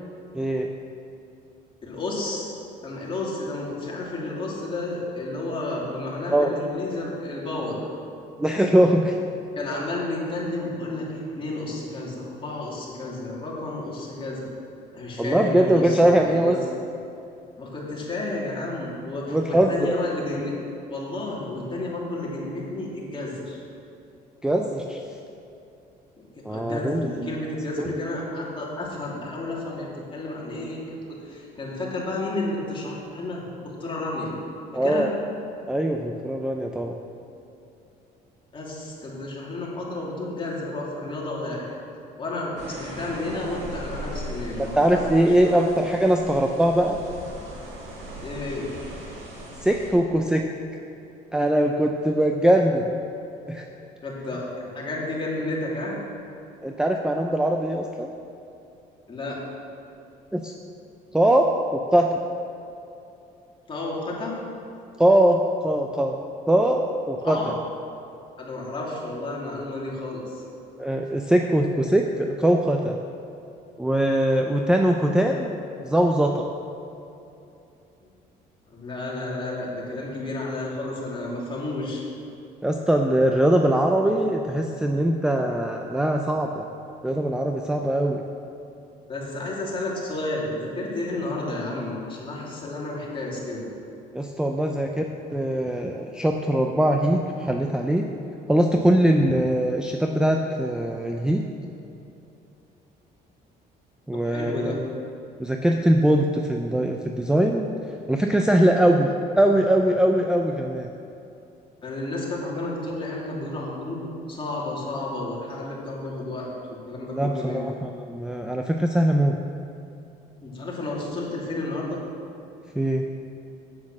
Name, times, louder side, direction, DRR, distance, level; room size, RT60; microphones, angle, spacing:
voice 1, 0.3-0.7 6.3-6.5 8.4-9.1 15.2-16.6 19.3-19.9 24.4-25.0 26.4-27.1 27.8-28.0 34.7-35.1 35.7-37.0 44.7-47.0 49.6-50.4 51.3-52.9 53.5-53.6 56.6-58.1 60.3-60.5 61.1-62.2 65.0-66.2 66.5-67.5 70.8-73.0 73.8-75.6 75.8-76.5 82.6-86.6 87.0-88.2 94.1-98.1 98.5-101.4 104.1-104.7 105.4-107.7 108.1-109.1 109.4-110.9 117.1-119.4 122.7-123.0, right 1 dB, 5° right, 2 dB, 0.5 m, -21 dB
voice 2, 1.8-2.4 2.8-7.8 9.5-14.5 14.9-16.6 17.6-20.5 20.9-23.6 26.3-34.4 34.7-35.1 38.5-41.8 42.2-45.7 48.2-48.7 54.0-56.0 59.1-59.4 63.7-64.4 67.2-67.5 68.4-70.4 78.0-78.1 78.7-82.1 89.1-93.7 104.1-104.8 111.8-117.6 120.4-122.0, left 2 dB, 30° left, -5 dB, 2.8 m, -31 dB
sound 1, 42.6-49.9, right 1 dB, 85° right, 2.4 m, -38 dB
8.8 x 7.9 x 6.1 m, 2.7 s
cardioid pair, 110°, 17 cm